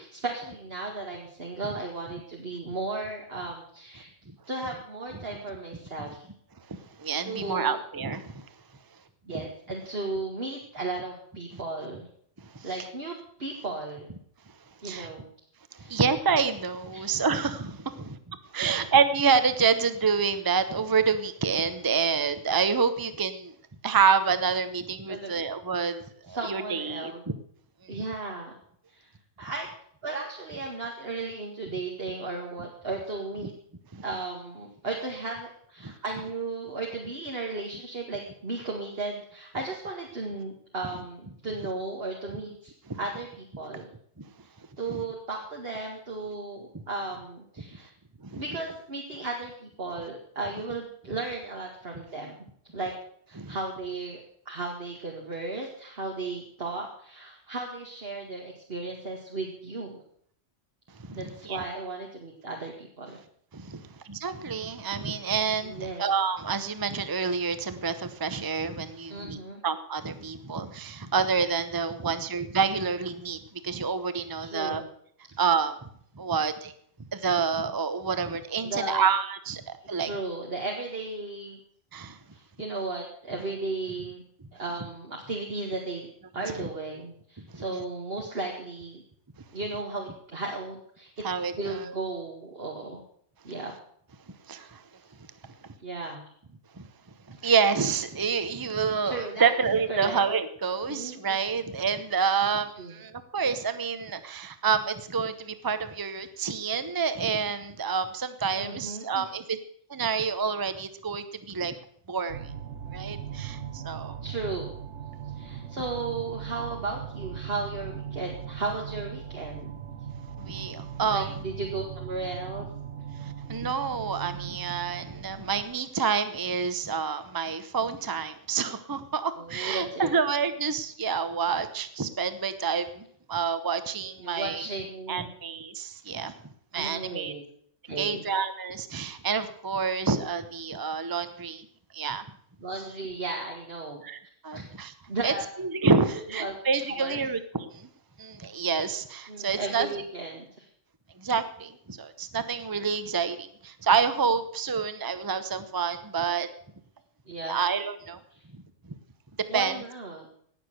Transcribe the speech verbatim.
Especially now that I'm single, I wanted to be more, um, to have more time for myself, Yeah, and be more out to, there. yes, and to meet a lot of people, like new people, you know. Yes, I know. So, Yeah. and you had a chance of doing that over the weekend, and I hope you can have another meeting with With the, with your someone date. else. Yeah. I well actually I'm not really into dating or what or to meet um or to have a new or to be in a relationship like be committed. I just wanted to kn- um to know or to meet other people, to talk to them, to um because meeting other people, uh, you will learn a lot from them, like how they how they converse, how they talk, how they share their experiences with you. That's Yeah, why I wanted to meet other people. exactly. I mean, and Yes. um, as you mentioned earlier, it's a breath of fresh air when you meet Mm-hmm. some other people, other than the ones you regularly meet, because you already know the True. um what the or whatever the ins and The outs, like true. The everyday, you know what, everyday um activities that they are doing. So most likely, you know how it how it how it will goes. go. Oh, yeah, yeah. Yes, you, you will True. That is definitely know how correct. it goes, Mm-hmm. right? And um, True. of course, I mean, um, it's going to be part of your routine, and um, sometimes um, Mm-hmm. if it's a scenario already, it's going to be like boring, right? So True. So how about you? How your weekend? How was your weekend? we Like, um did you go somewhere else? no, I mean, my me time is uh my phone time. So Oh, that's so it. I just yeah watch, spend my time uh watching my Watching animes. Yeah, my animes, animes. K Okay. dramas, and of course uh, the uh laundry. Yeah, Laundry, yeah, I know. uh, it's The usual basically a chores, routine. Mm, yes, so mm, it's every not. weekend. Exactly. So it's nothing really exciting. So I hope soon I will have some fun, but Yeah. I don't know. Why Depends. not?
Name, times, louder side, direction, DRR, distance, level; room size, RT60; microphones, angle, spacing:
voice 1, 0.0-4.1 4.5-6.3 7.2-7.8 9.3-12.1 12.6-14.1 14.8-15.2 15.8-16.0 16.9-17.0 18.6-18.8 25.1-25.4 26.3-27.2 27.9-28.5 28.9-29.1 29.4-29.7 30.0-33.5 34.0-43.9 44.8-47.9 48.4-52.4 52.7-52.9 53.3-60.0 61.1-63.2 65.6-66.0 69.1-69.6 74.4-74.9 78.6-79.1 80.0-81.6 82.3-84.2 84.5-86.1 86.3-89.0 89.5-93.0 93.4-93.7 95.8-96.2 99.0-99.5 99.9-100.2 100.9-101.2 102.8-103.0 108.5-109.3 113.8-113.9 114.2-114.7 115.4-119.7 121.1-122.7 129.4-130.1 134.2-135.3 136.7-137.4 137.9-138.3 142.6-144.0 144.5-144.6 145.1-145.5 146.3-147.2 149.3-150.7 157.3-157.6 158.3-158.4 159.5-160.3, right 3 dB, 50° right, 0 dB, 2.2 m, -35 dB
voice 2, 7.0-8.3 12.5-12.7 14.8-15.1 15.9-23.5 23.8-27.1 27.9-28.0 33.9-34.0 35.8-35.9 42.9-43.0 44.9-45.0 48.3-48.4 53.4-53.5 61.1-61.6 63.5-69.4 69.6-73.4 73.6-74.8 75.4-75.7 76.2-76.7 77.1-80.1 81.9-82.2 87.5-87.6 91.2-91.9 94.5-94.8 96.8-96.9 97.3-109.6 109.9-111.7 112.1-112.4 112.9-114.2 120.4-121.3 123.2-134.6 135.1-136.3 136.7-137.3 138.0-141.7 141.9-142.2 144.0-144.9 145.2-145.3 145.6-147.9 148.2-149.9 151.2-156.5 157.5-158.2 159.5-159.7, right 5 dB, 20° right, 11 dB, 0.8 m, -28 dB
sound 1, 112.3-125.6, right 9 dB, 70° right, 1.3 m, -39 dB
18.0 x 6.7 x 7.7 m, 0.63 s
omnidirectional pair, 1.3 m